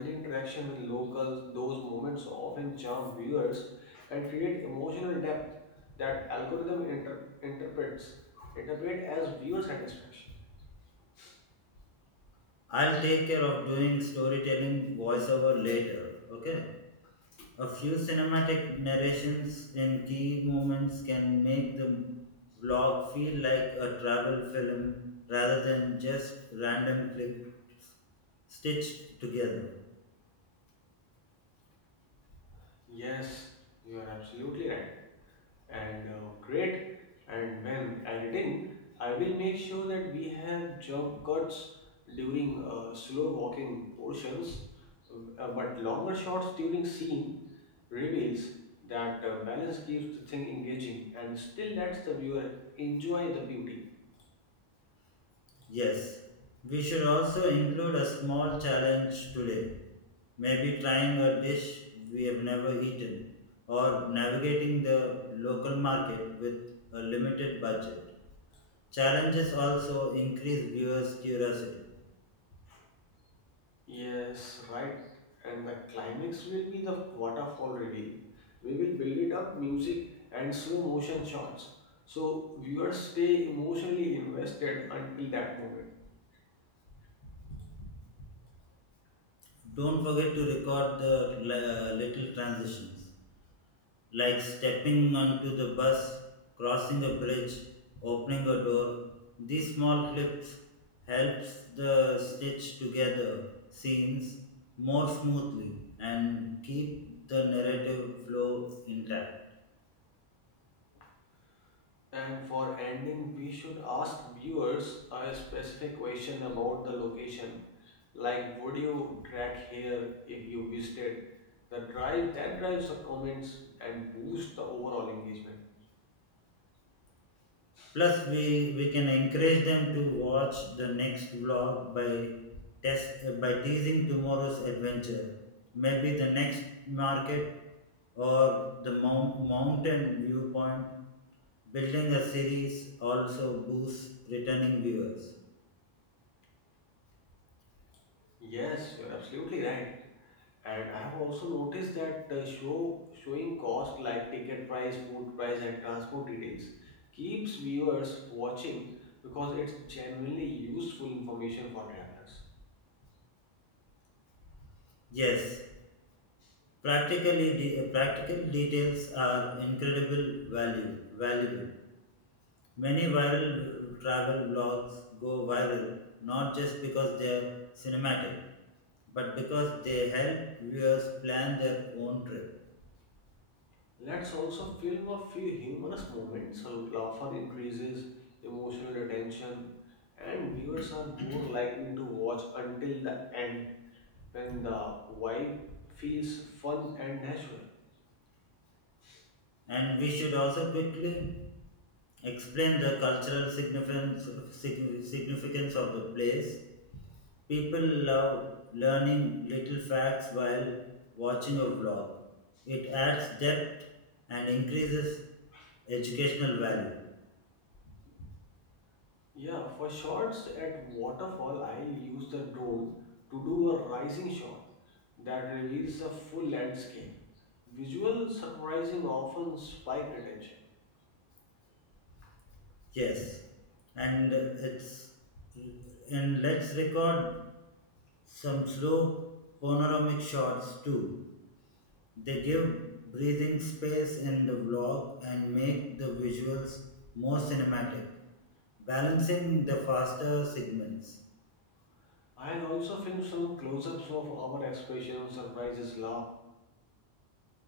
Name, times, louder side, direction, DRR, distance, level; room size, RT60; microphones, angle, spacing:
voice 1, 0.0-5.4 6.0-8.1 8.5-10.3 11.2-11.3 32.9-33.5 33.8-34.9 35.7-36.8 37.3-38.7 39.0-41.7 42.1-44.6 45.1-47.3 47.9-48.5 48.8-53.8 73.9-75.0 75.4-78.2 78.6-80.0 80.3-81.7 82.1-85.9 112.1-117.6 118.1-121.2 121.7-125.6 127.8-127.9 148.4-149.9 150.6-158.9 159.2-162.4 184.0-188.1 188.4-189.7 190.2-193.6 194.3-195.5 196.0-197.6 199.0-199.2 215.5-215.7 218.1-218.2 219.3-222.9 223.3-224.6 225.2-227.1 227.7-230.5 252.4-256.2, left 3 dB, 80° left, 0 dB, 1.0 m, -36 dB
voice 2, 12.7-16.6 17.6-22.0 22.6-25.0 25.3-27.3 28.6-28.9 29.2-29.7 55.7-56.2 56.6-59.7 60.4-63.2 63.7-66.5 66.9-68.0 68.9-71.8 89.6-93.0 94.1-96.2 96.6-97.6 98.0-98.9 99.4-100.6 101.1-103.4 103.7-104.3 104.8-109.2 127.9-132.3 132.8-135.3 135.7-137.4 138.2-140.9 141.7-145.3 165.1-165.6 166.8-171.7 172.8-174.8 175.2-175.9 176.2-177.5 177.8-178.3 179.1-182.4 190.5-190.9 191.2-191.5 199.7-201.3 202.2-206.5 207.5-208.4 208.7-210.7 211.1-212.1 212.7-213.6 214.3-215.2 215.9-216.9 232.9-233.4 233.9-235.1 235.5-237.3 238.3-239.1 239.6-241.1 242.2-246.8 247.1-248.0 248.9-251.2, left 2 dB, 55° left, 1 dB, 0.7 m, -30 dB
2.6 x 2.4 x 3.6 m, 0.96 s
omnidirectional pair, 1.1 m